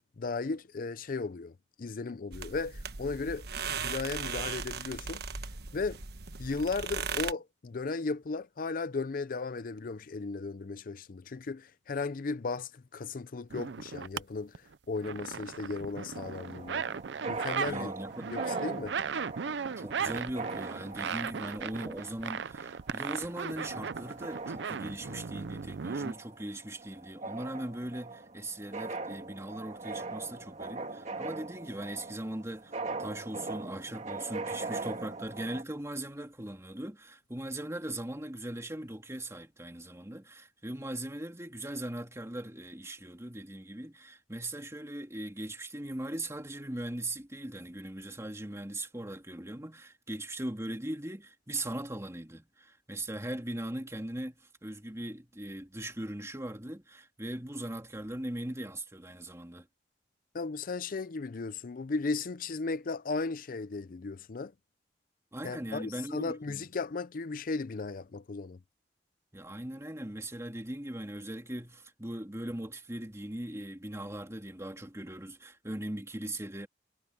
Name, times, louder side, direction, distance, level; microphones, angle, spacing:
voice 1, 0.2-5.2 5.7-6.0 6.4-16.8 17.3-17.9 18.3-19.0 60.3-64.5 65.4-68.6, left 4 dB, 50° left, 0.5 m, -36 dB
sound 1, 2.3-7.3, right 6 dB, 65° right, 1.2 m, -38 dB
sound 2, 13.5-14.2 14.6-17.8 18.1-26.1, right 6 dB, 80° right, 0.5 m, -37 dB
sound 3, 16.1-35.6, right 3 dB, 40° right, 2.3 m, -41 dB
voice 2, 17.6-18.3 19.7-32.7 33.0-59.7 65.3-66.6 69.3-76.7, right 1 dB, 15° right, 2.3 m, -39 dB
head